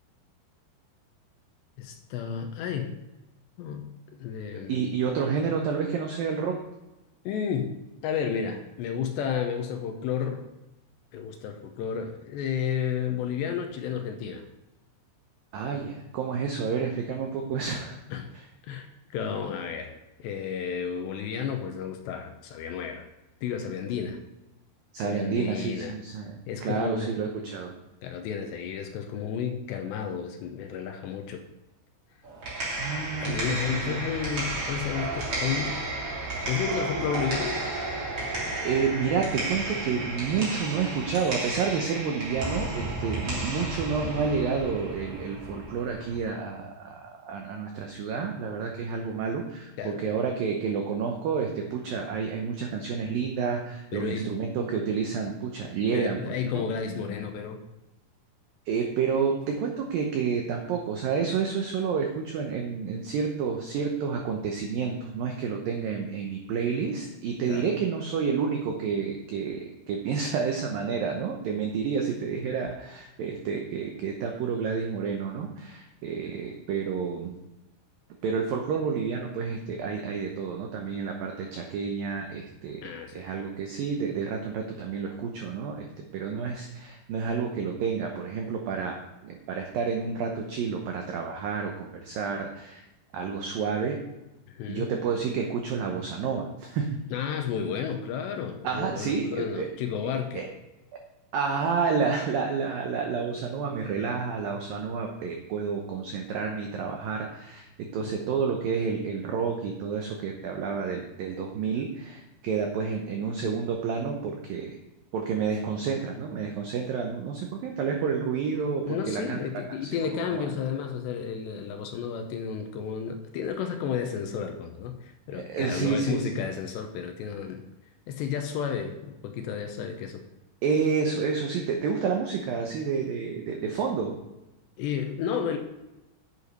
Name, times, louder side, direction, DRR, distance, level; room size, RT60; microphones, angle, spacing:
voice 1, 1.8-3.0 3.6-3.9 4.2-4.7 7.2-7.7 8.0-10.5 11.1-14.4 18.1-18.3 18.6-19.9 20.2-23.1 23.4-24.2 25.0-26.0 26.5-27.1 28.0-31.5 33.2-35.8 36.5-37.6 38.5-38.6 49.8-50.1 53.9-54.3 55.9-57.6 67.5-67.6 82.8-83.4 94.5-94.9 97.1-100.4 108.0-108.2 118.8-127.6 128.1-130.2 134.8-135.6, left 7 dB, 75° left, 5 dB, 2.7 m, -32 dB
voice 2, 4.7-6.6 15.5-18.0 24.9-26.4 26.6-27.7 32.7-34.1 38.6-56.6 58.7-77.3 78.2-82.8 83.1-85.9 86.1-92.8 93.1-94.0 94.7-97.0 98.6-99.7 100.3-100.5 101.3-114.8 115.1-119.4 119.8-120.4 125.3-126.3 130.6-134.2, right 6 dB, 85° right, 2 dB, 2.0 m, -30 dB
sound 1, 32.2-46.2, right 2 dB, 35° right, 3.4 m, -33 dB
8.4 x 8.1 x 5.2 m, 0.98 s
omnidirectional pair, 5.5 m